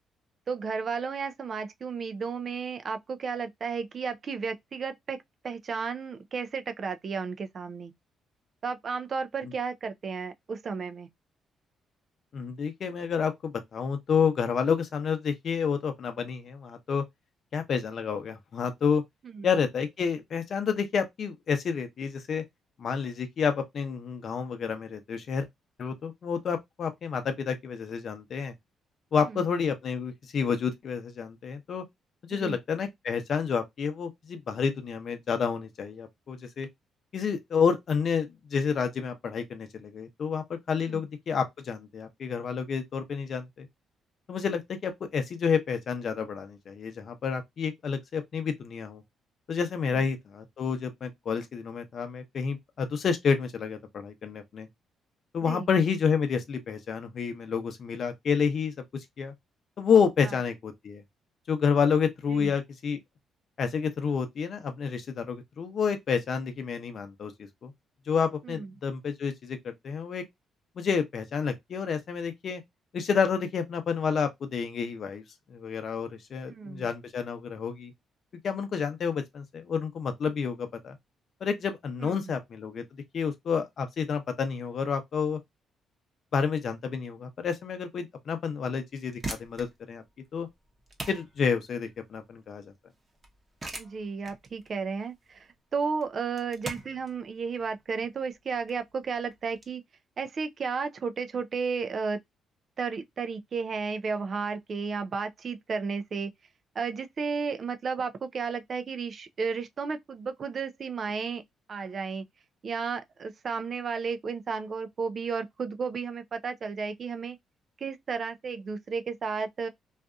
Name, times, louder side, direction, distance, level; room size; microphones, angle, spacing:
voice 1, 0.5-5.2 5.4-7.9 8.6-11.1 19.2-19.5 29.2-29.4 32.3-32.6 40.8-41.0 49.9-50.0 55.4-55.7 60.2-60.3 62.3-62.5 68.4-68.7 76.4-76.9 82.0-82.3 93.7-99.8 100.2-102.2 102.8-106.3 106.8-111.4 111.7-112.2 112.6-117.4 117.8-119.7, right 5 dB, 45° right, 0.4 m, -33 dB
voice 2, 12.3-17.0 17.5-19.0 19.4-22.4 22.8-25.5 25.8-28.5 29.1-31.8 32.2-36.7 37.1-43.7 44.3-49.0 49.5-54.7 55.3-59.3 59.8-61.0 61.5-63.0 63.6-67.7 68.1-69.6 69.8-70.2 70.8-72.6 72.9-75.2 75.5-77.9 78.4-81.0 81.4-82.8 83.1-85.4 86.3-90.0 90.3-90.5 91.1-92.6, left 6 dB, 55° left, 0.7 m, -29 dB
sound 1, 88.9-99.7, right 2 dB, 25° right, 0.8 m, -43 dB
2.6 x 2.4 x 2.3 m
cardioid pair, 90°, 0 cm